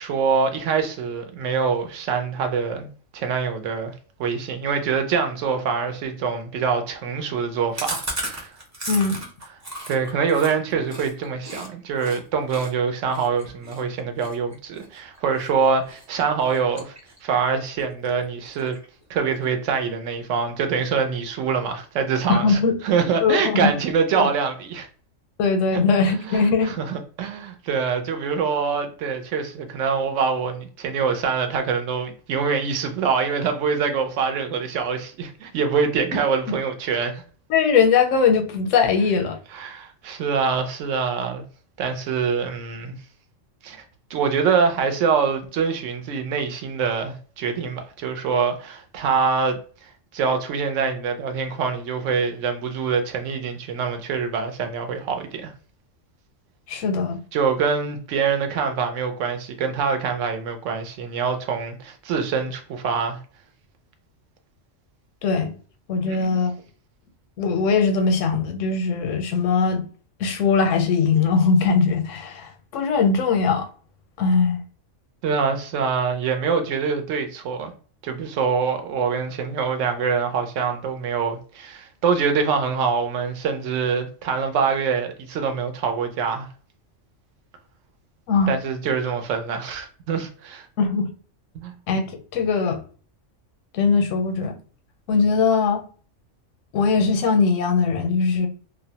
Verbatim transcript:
说一开始没有删她的前男友的微信，因为觉得这样做反而是一种比较成熟的做法。嗯，对，可能有的人确实会这么想，就是动不动就删好友什么的，会显得比较幼稚，或者说删好友反而显得你是特别特别在意的那一方，就等于说你输了嘛，在这场感情的较量里。对对对。对，就比如说，对，确实可能我把我前女友删了，她可能都永远意识不到，因为她不会再给我发任何的消息，也不会点开我的朋友圈。因为人家根本就不在意了。是啊，是啊，但是嗯，我觉得还是要遵循自己内心的决定吧，就是说，他只要出现在你的聊天框，你就会忍不住的沉溺进去，那么确实把它删掉会好一点。是的。就跟别人的看法没有关系，跟他的看法也没有关系，你要从自身出发。对，我觉得我我也是这么想的，就是什么输了还是赢了，我感觉不是很重要。哎。对啊，是啊，也没有绝对的对错。就比如说我跟前女友两个人好像都没有，都觉得对方很好，我们甚至谈了八个月，一次都没有吵过架。但是就是这么分的。哎，这个真的说不准。我觉得我也是像你一样的人，就是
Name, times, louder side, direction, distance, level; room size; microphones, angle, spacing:
voice 1, 0.0-3.9 4.2-8.5 9.9-16.9 17.2-18.8 19.1-24.9 25.7-25.8 26.2-37.2 39.5-41.4 41.8-43.0 43.6-43.8 44.1-49.6 50.1-55.5 56.7-56.8 57.3-63.2 66.1-66.3 75.2-77.7 78.0-86.5 88.5-90.7 91.5-91.8, right 5 dB, 80° right, 0.9 m, -24 dB
Chewing mastication, 7.7-11.7 12.0-12.2 12.5-15.5 15.9-16.2 16.5-17.4 17.7-17.8 18.0-18.1 18.4-19.0, right 1 dB, 20° right, 0.5 m, -34 dB
voice 2, 8.9-9.3 22.3-22.7 23.2-23.7 24.1-24.3 25.4-26.8 37.5-39.4 56.7-57.2 65.2-65.5 65.9-66.5 67.4-69.8 70.2-73.7 74.2-74.6 88.3-88.5 90.8-91.1 91.9-92.0 92.3-92.8 93.7-94.5 95.1-95.8 96.7-98.5, left 5 dB, 80° left, 0.9 m, -20 dB
2.4 x 2.0 x 2.7 m
omnidirectional pair, 1.3 m